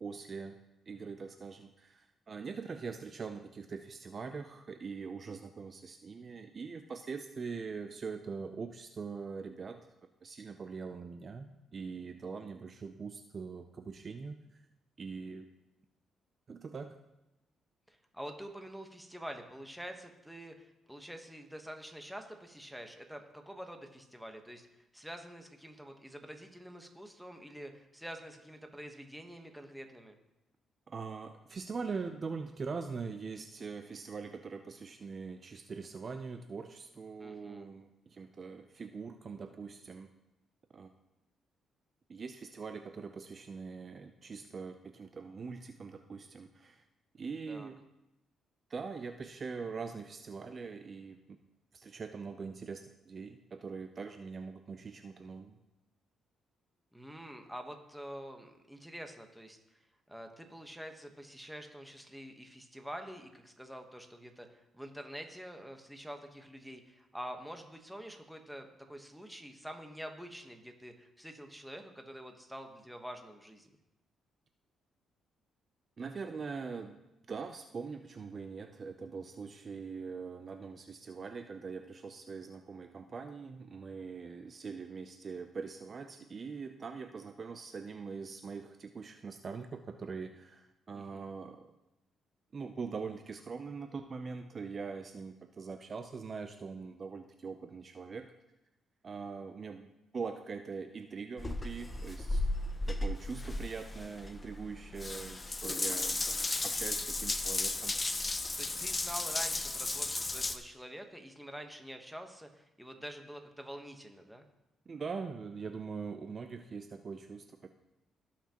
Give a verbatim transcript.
после игры, так скажем. А некоторых я встречал на каких-то фестивалях и уже знакомился с ними. И впоследствии все это общество ребят сильно повлияло на меня и дало мне большой буст э, к обучению. И как-то так. А вот ты упомянул фестивали. Получается, ты, получается, их достаточно часто посещаешь? Это какого рода фестивали? То есть связанные с каким-то вот изобразительным искусством или связанные с какими-то произведениями конкретными? А, Фестивали довольно-таки разные. Есть э, фестивали, которые посвящены чисто рисованию, Мгм. творчеству, каким-то фигуркам, допустим. А, Есть фестивали, которые посвящены чисто каким-то мультикам, допустим. И Так. да, я посещаю разные фестивали и встречаю там много интересных людей, которые также меня могут научить чему-то новому. М, А вот э, интересно, то есть э, ты, получается, посещаешь в том числе и фестивали, и, как сказал, то, что где-то в интернете э, встречал таких людей. А может быть, помнишь какой-то такой случай, самый необычный, где ты встретил человека, который вот стал для тебя важным в жизни? Наверное, да, вспомню, почему бы и нет. Это был случай э, на одном из фестивалей, когда я пришел со своей знакомой компанией. Мы сели вместе порисовать, и там я познакомился с одним из моих текущих наставников, который Мгм. а, ну, был довольно-таки скромным на тот момент. Я с ним как-то заобщался, зная, что он довольно-таки опытный человек. А, У меня была какая-то интрига внутри, то есть такое чувство приятное, интригующее, что я общаюсь с таким человеком. То есть ты знал раньше про творчество этого человека и с ним раньше не общался, и вот даже было как-то волнительно, да? Да, я думаю, у многих есть такое чувство, как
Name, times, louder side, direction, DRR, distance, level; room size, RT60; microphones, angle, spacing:
voice 1, 0.0-0.6 0.9-9.8 10.2-14.4 15.0-15.5 16.5-17.0 30.9-40.1 40.7-40.9 42.1-46.8 47.1-47.8 48.7-51.4 51.7-55.6 76.0-77.0 77.3-91.7 92.5-98.3 99.0-102.5 102.9-106.2 106.6-108.2 114.9-117.7, right 5 dB, 40° right, 6 dB, 0.5 m, -42 dB
voice 2, 17.9-30.2 37.2-37.7 47.5-47.7 56.9-59.8 60.1-73.7 90.9-91.3 108.6-114.4, equal, ahead, 4 dB, 1.2 m, -47 dB
Water tap faucet / Bathtub (filling or washing) / Drip, 101.4-110.6, left 2 dB, 25° left, 0.6 m, -35 dB
16.0 x 5.8 x 3.0 m, 0.93 s
cardioid pair, 90°, 0 cm